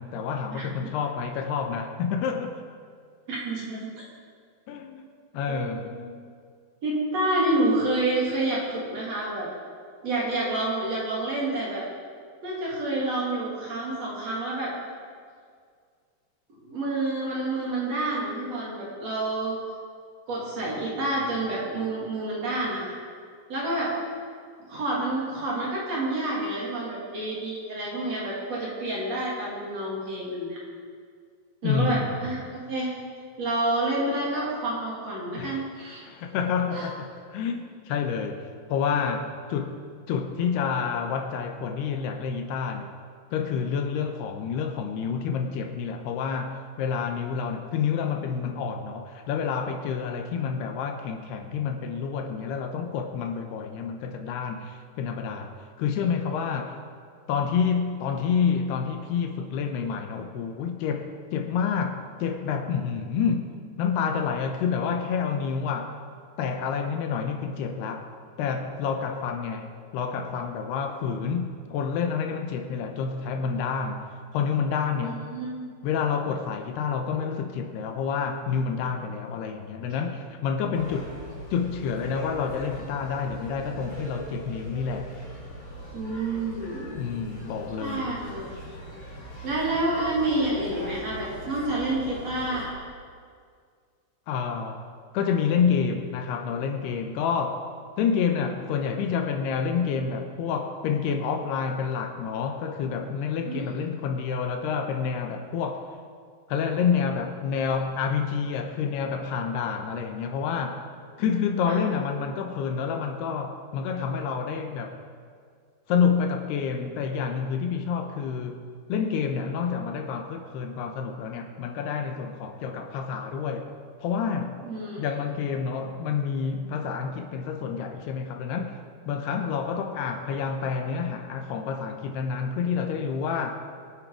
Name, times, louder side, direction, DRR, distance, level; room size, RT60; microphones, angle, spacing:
voice 1, 0.0-2.6 4.7-5.9 31.6-32.2 35.3-35.7 36.0-38.4 38.7-42.9 43.3-56.8 57.3-63.5 63.8-66.0 66.4-68.1 68.4-75.2 75.8-81.1 81.5-85.1 86.9-88.3 94.3-94.9 95.1-97.7 98.0-105.9 106.5-110.8 111.2-115.0 115.9-118.6 118.9-123.7 124.0-124.7 125.0-128.8 129.1-133.5, left 6 dB, 80° left, 5 dB, 2.9 m, -28 dB
voice 2, 3.3-4.1 5.5-6.0 6.8-9.5 10.0-11.8 12.4-14.7 16.5-19.6 20.3-22.9 23.5-23.9 24.7-30.6 31.6-32.9 33.4-36.0 36.7-36.9 75.0-75.7 85.9-86.9 87.8-88.4 89.4-92.8 103.4-103.8 111.7-111.8 124.6-125.0, right 2 dB, 40° right, -5 dB, 3.5 m, -28 dB
sound 1, 80.7-92.7, equal, 25° left, 4.4 m, -40 dB
23.0 x 9.6 x 5.0 m, 2.1 s
omnidirectional pair, 4.9 m